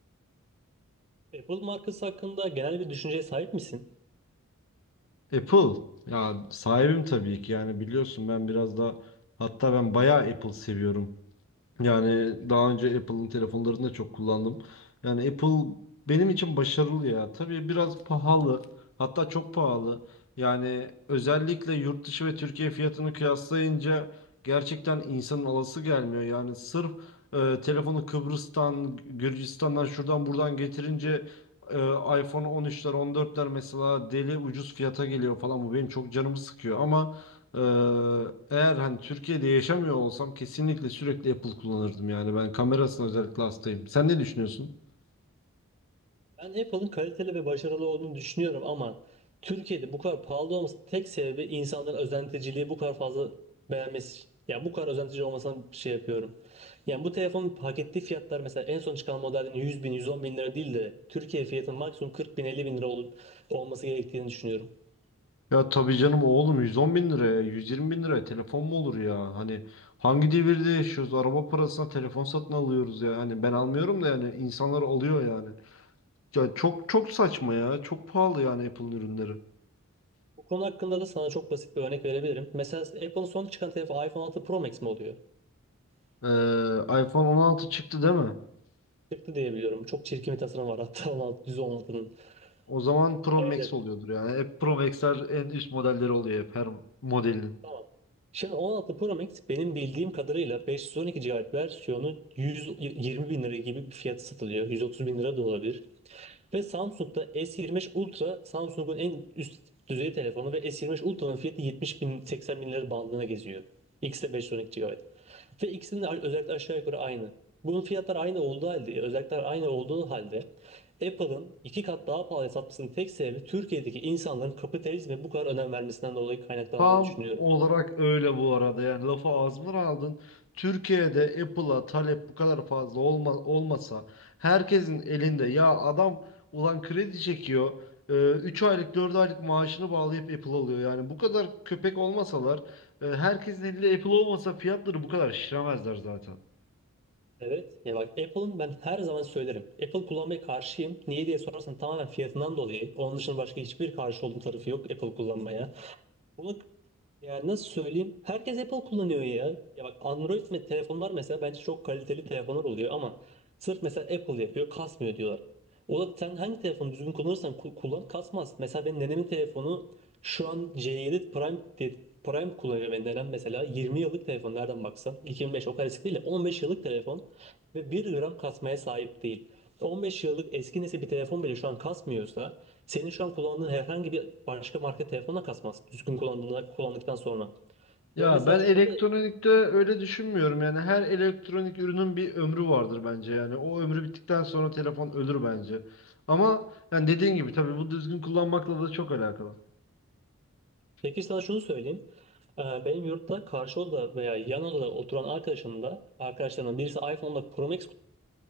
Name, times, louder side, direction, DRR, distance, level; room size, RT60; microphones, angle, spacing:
voice 1, 1.3-3.8 46.4-49.0 49.4-53.3 53.7-64.7 80.5-85.2 89.1-92.5 93.4-93.7 97.6-97.9 98.3-105.8 106.1-109.6 109.9-113.6 114.0-115.0 115.3-117.3 117.6-127.4 147.4-156.0 156.4-156.6 157.2-165.4 165.9-169.8 170.2-171.9 172.2-179.4 179.8-182.5 182.9-187.5 188.2-189.0 201.0-202.0 202.6-207.9, right 2 dB, 30° right, 11 dB, 0.7 m, -33 dB
voice 2, 5.3-5.8 6.1-8.9 9.4-11.1 11.8-15.8 16.1-18.6 19.0-20.0 20.4-24.1 24.4-31.4 31.6-44.7 65.5-75.5 76.3-79.4 86.2-88.3 92.7-97.5 126.8-136.2 136.5-137.7 138.1-146.4 188.2-195.8 196.3-196.6 196.9-199.5, left 3 dB, 65° left, 11 dB, 0.9 m, -27 dB
14.5 x 7.0 x 8.9 m, 0.74 s
head